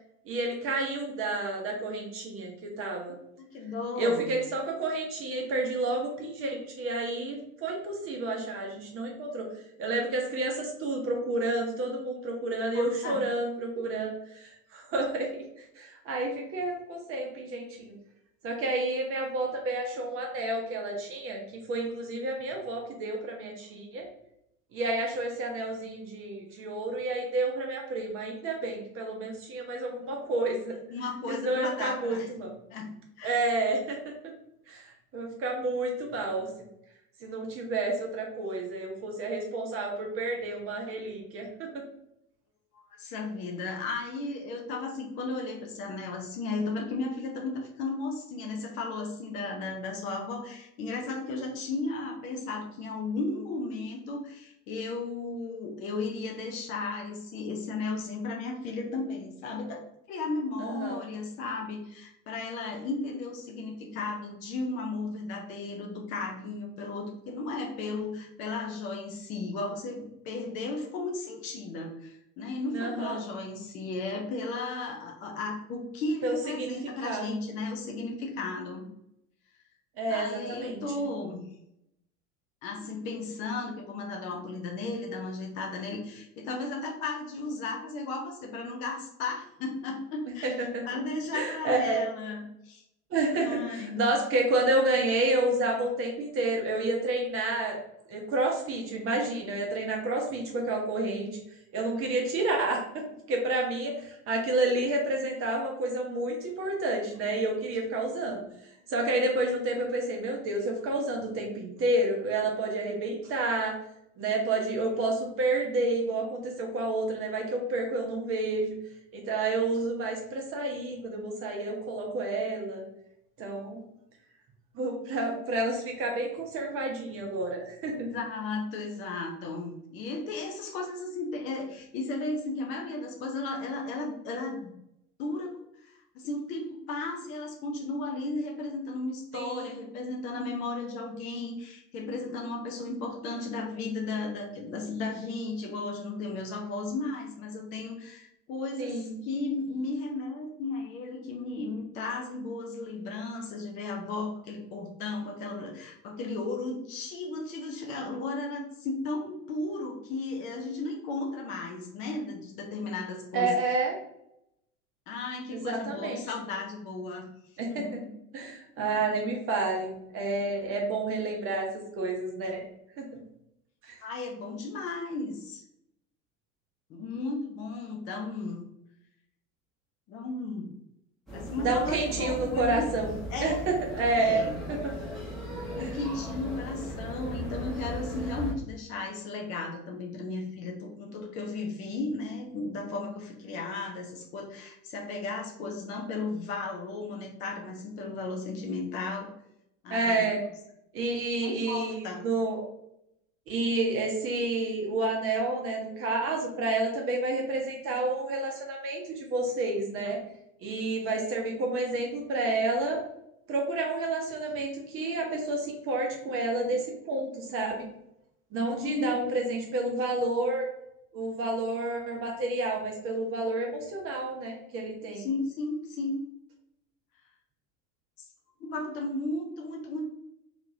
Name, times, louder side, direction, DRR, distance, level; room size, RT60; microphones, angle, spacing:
voice 1, 0.2-3.2 4.0-9.5 9.8-15.3 15.8-18.0 18.4-21.4 21.7-24.1 24.7-30.7 31.3-32.5 33.2-34.0 34.2-34.3 34.7-36.5 37.2-41.8 60.6-61.0 72.7-73.2 76.2-77.4 80.0-80.8 90.3-91.0 91.3-92.1 93.1-97.8 98.1-101.3 101.7-102.9 103.3-108.4 108.9-113.8 114.2-118.8 119.1-122.8 123.4-123.8 124.7-128.1 139.3-139.7 148.8-149.1 163.3-164.0 165.5-166.2 167.6-168.0 168.3-171.7 171.9-172.6 173.0-173.2 173.8-174.0 181.6-183.1 183.4-184.9 185.7-185.9 199.9-200.4 200.9-202.6 203.5-210.2 210.6-213.0 213.5-217.9 218.5-220.7 221.1-225.3, right 2 dB, 30° right, 1 dB, 0.8 m, -30 dB
voice 2, 3.5-4.3 12.7-13.2 30.9-32.3 32.7-32.9 33.2-33.4 43.0-59.8 60.1-78.9 80.1-81.4 82.6-90.5 90.8-92.8 93.3-94.0 127.9-134.7 135.2-135.5 135.9-163.5 165.1-167.3 167.7-168.1 174.0-175.6 176.9-178.7 180.1-180.7 181.3-182.8 183.3-183.7 184.2-184.6 185.7-199.3 199.8-200.3 201.4-202.2 218.8-219.1 225.2-226.2 228.6-230.0, left 3 dB, 20° left, 1 dB, 0.3 m, -35 dB
sound 1, 181.3-188.5, equal, ahead, 0.8 m, -37 dB
2.7 x 2.5 x 2.5 m, 0.78 s
figure-of-eight pair, 75°, 45 cm